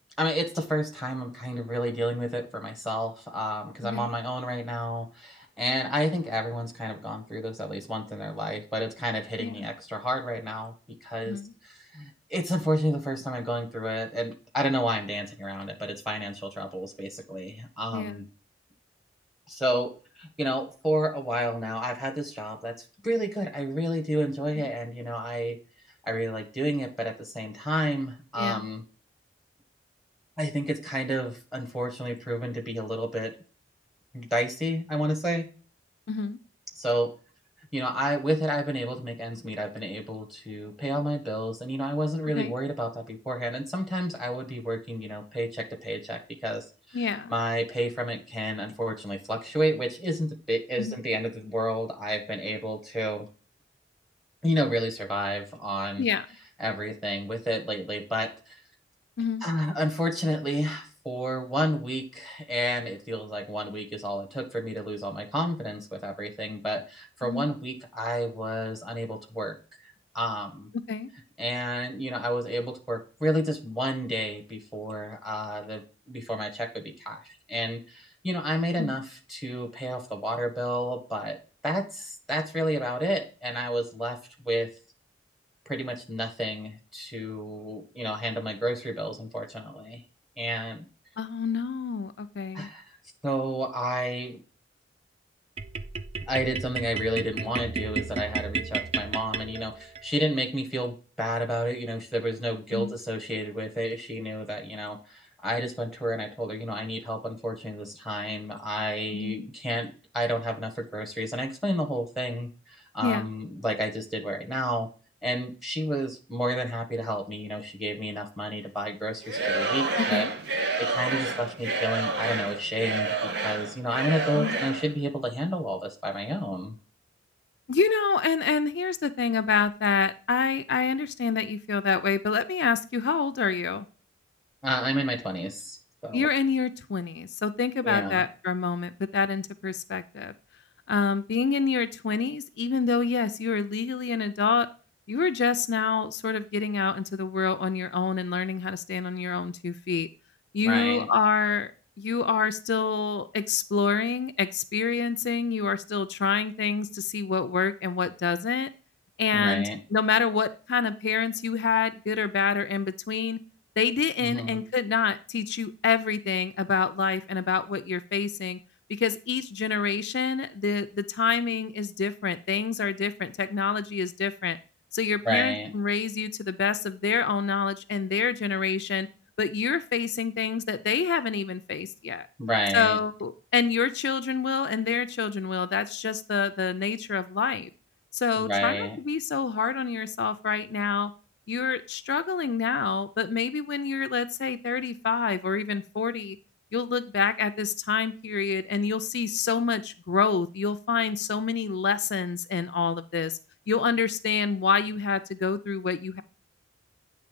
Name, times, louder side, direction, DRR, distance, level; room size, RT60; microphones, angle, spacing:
voice 1, 0.2-10.7 11.0-18.2 19.5-19.9 20.2-22.7 23.0-25.6 26.0-28.8 30.4-33.3 34.1-35.5 36.7-37.1 37.7-53.2 54.4-56.0 56.6-58.3 59.4-69.6 70.1-70.7 71.4-81.4 81.6-84.2 84.4-84.7 85.7-90.0 90.4-90.9 92.5-92.8 93.2-94.4 96.3-114.9 115.2-120.3 120.8-123.1 123.4-126.7 134.6-135.8 136.0-136.3 137.8-138.2 150.6-151.1 159.3-159.8 164.2-164.6 175.2-175.7 182.4-183.0 188.4-189.0, equal, ahead, 3 dB, 1.4 m, -30 dB
voice 2, 3.8-4.2 9.4-9.6 11.3-11.5 17.9-18.2 24.6-24.7 28.4-28.7 36.1-36.4 42.3-42.5 46.9-47.3 50.8-51.0 56.0-56.3 59.2-59.4 67.2-67.5 70.7-71.1 78.8-79.0 91.2-92.7 102.7-103.0 109.1-109.5 113.0-113.3 120.0-120.3 124.3-124.6 127.7-133.9 136.1-140.3 140.9-144.7 145.1-150.1 150.5-151.7 152.0-158.7 159.2-159.6 159.9-163.4 163.8-168.6 168.9-174.6 174.9-179.1 179.4-182.3 182.7-187.7 188.1-191.1 191.5-196.4 196.7-203.4 203.7-206.2, left 6 dB, 65° left, 12 dB, 0.4 m, -27 dB
sound 1, 95.6-100.0, right 5 dB, 35° right, 0.4 m, -33 dB
Singing / Crowd, 119.2-124.9, right 3 dB, 65° right, 0.9 m, -29 dB
8.8 x 3.4 x 5.1 m, 0.36 s
head